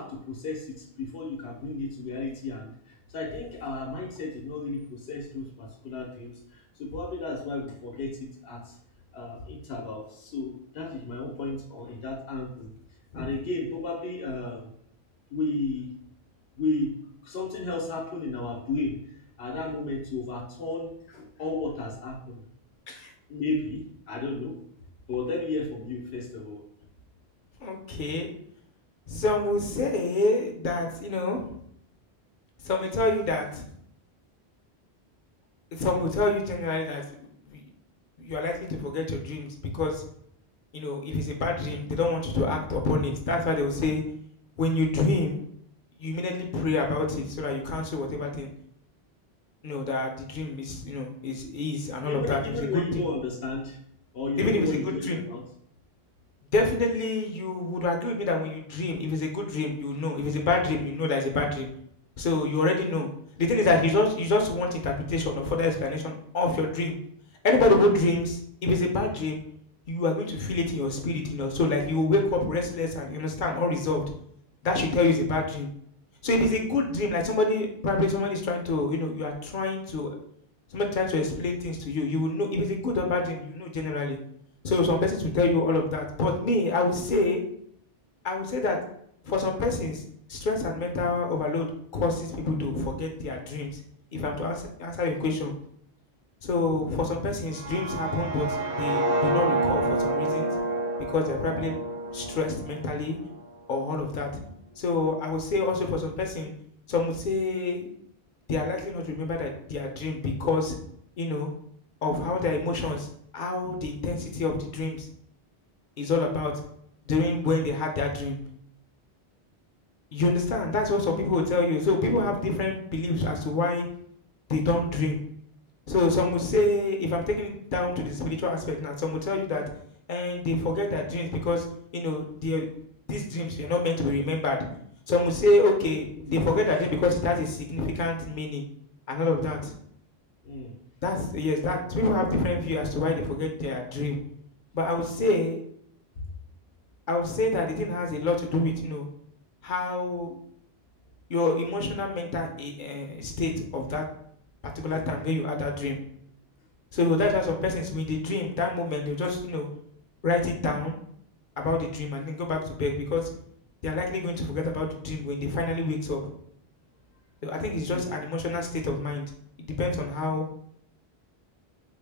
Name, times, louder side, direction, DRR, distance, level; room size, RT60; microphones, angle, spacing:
voice 1, 0.0-8.8 9.1-12.7 13.1-14.7 15.3-15.9 16.6-17.0 17.2-19.0 19.4-22.4 23.3-24.6 25.1-26.6 52.0-53.8 54.1-55.4 122.0-122.3 136.2-136.4 140.4-140.7 146.2-146.3 154.9-155.1 167.8-168.1 170.3-170.4, left 3 dB, 90° left, 1 dB, 0.9 m, -33 dB
voice 2, 27.6-28.3 29.1-31.5 32.6-33.6 35.7-37.0 37.5-37.6 38.2-40.1 40.7-44.0 44.6-45.4 46.0-48.5 49.6-53.0 54.4-54.8 55.0-55.2 56.5-61.7 62.2-63.1 63.4-67.0 67.4-69.4 69.9-74.0 74.6-75.7 76.2-80.2 80.7-84.2 84.6-87.4 88.2-88.8 89.3-90.0 90.3-91.7 91.9-93.8 94.1-95.5 96.4-100.5 101.1-101.8 102.1-103.2 103.7-104.3 104.8-106.5 106.9-107.9 108.5-110.7 111.2-111.5 112.0-113.1 113.3-115.1 116.0-116.5 117.1-118.4 120.1-123.9 124.5-125.2 125.9-129.6 130.1-131.7 131.9-132.7 133.1-134.7 135.1-138.6 139.1-139.7 141.0-144.2 144.7-145.6 147.1-149.1 149.6-150.4 151.3-154.0 154.7-156.0 156.9-159.7 160.2-161.0 161.6-163.3 163.8-166.3 167.4-169.2 169.6-170.4, left 2 dB, 60° left, 3 dB, 0.7 m, -27 dB
sound 1, 97.5-103.4, right 2 dB, 65° right, 0.7 m, -28 dB
3.9 x 2.0 x 3.2 m, 0.66 s
omnidirectional pair, 1.1 m